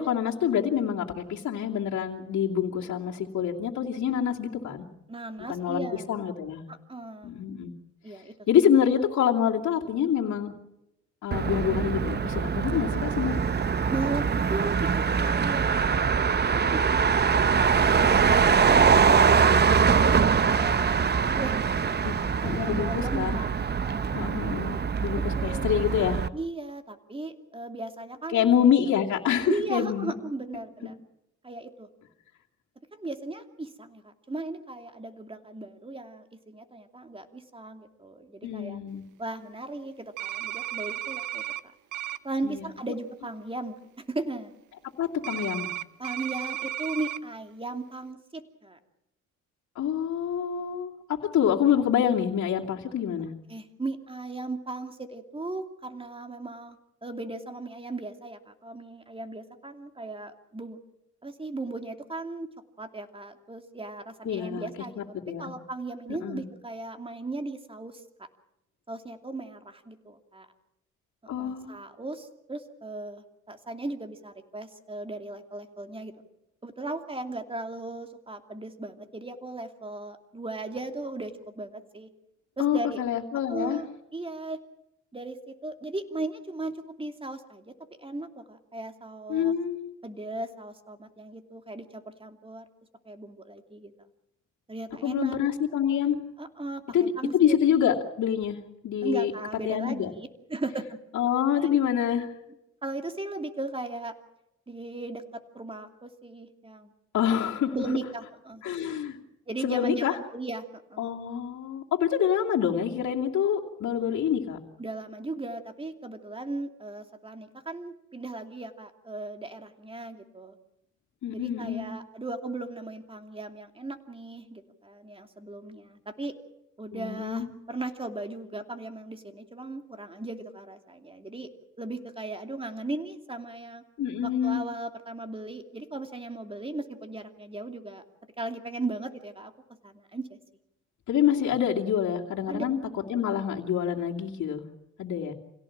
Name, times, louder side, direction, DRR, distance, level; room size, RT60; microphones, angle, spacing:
voice 1, 0.0-4.8 5.4-6.6 7.2-7.7 8.5-10.5 11.2-13.4 22.0-22.1 22.4-23.4 24.1-26.3 28.3-30.1 38.4-39.0 42.4-42.6 45.0-45.7 49.8-53.3 64.2-64.7 65.0-65.5 66.1-66.5 71.3-71.8 82.6-83.8 89.3-89.9 95.0-96.2 96.9-98.6 98.8-99.3 99.6-100.1 101.1-102.3 107.1-107.7 108.6-109.2 109.6-110.1 111.0-114.6 121.2-121.9 126.9-127.5 134.0-134.6 141.1-142.8 143.1-144.6 145.0-145.3, left 9 dB, 65° left, -3 dB, 2.8 m, -26 dB
voice 2, 5.1-6.1 6.7-7.3 8.0-8.5 13.9-16.0 16.6-17.0 18.7-23.5 23.8-24.2 25.0-25.7 26.3-28.5 29.4-31.0 31.4-31.9 32.9-38.8 39.2-41.4 42.2-44.5 46.0-48.8 53.5-60.8 61.2-62.5 62.8-65.1 65.4-68.3 68.9-70.5 71.4-76.1 76.6-82.1 82.6-83.0 83.5-84.6 85.1-89.5 90.0-92.7 93.1-93.9 94.7-95.4 96.4-96.8 97.2-97.6 99.0-101.0 101.6-101.8 102.8-104.1 104.7-106.9 107.7-108.6 109.5-110.0 110.3-111.0 114.8-120.6 121.3-126.3 126.8-131.5 131.8-133.8 134.2-138.0 138.4-139.5 139.8-140.4 142.5-142.6, right 2 dB, 20° right, 6 dB, 2.7 m, -37 dB
Motor vehicle (road), 11.3-26.3, right 6 dB, 35° right, 0.9 m, -23 dB
sound 1, 40.2-41.6 41.9-42.2 45.2-47.2, right 14 dB, 80° right, 0.9 m, -34 dB
26.5 x 17.0 x 7.4 m, 0.87 s
cardioid pair, 90°, 30 cm